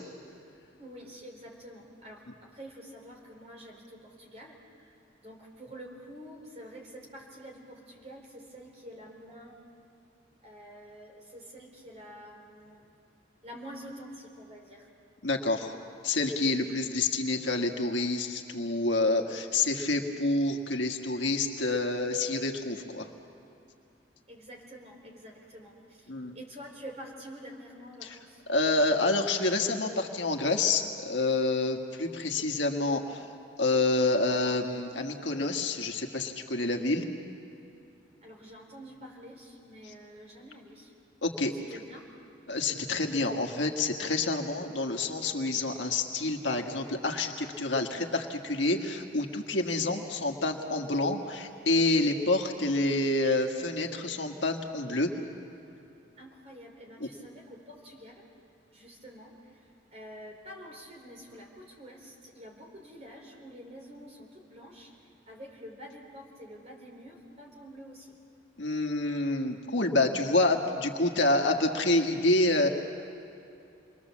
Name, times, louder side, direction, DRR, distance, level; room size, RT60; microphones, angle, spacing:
voice 1, 0.8-4.9 5.2-9.6 10.4-12.8 13.4-14.9 24.3-28.4 38.2-40.9 41.7-42.1 56.2-58.3 58.7-64.9 65.3-68.1, equal, 35° right, 0 dB, 4.0 m, -47 dB
voice 2, 15.2-15.7 16.0-23.1 26.1-26.4 28.0-28.2 28.5-33.2 33.6-37.1 39.8-39.9 41.2-41.5 42.5-55.1 57.0-57.1 68.6-72.7, left 2 dB, 75° left, 3 dB, 1.7 m, -28 dB
28.0 x 22.5 x 7.4 m, 2.7 s
head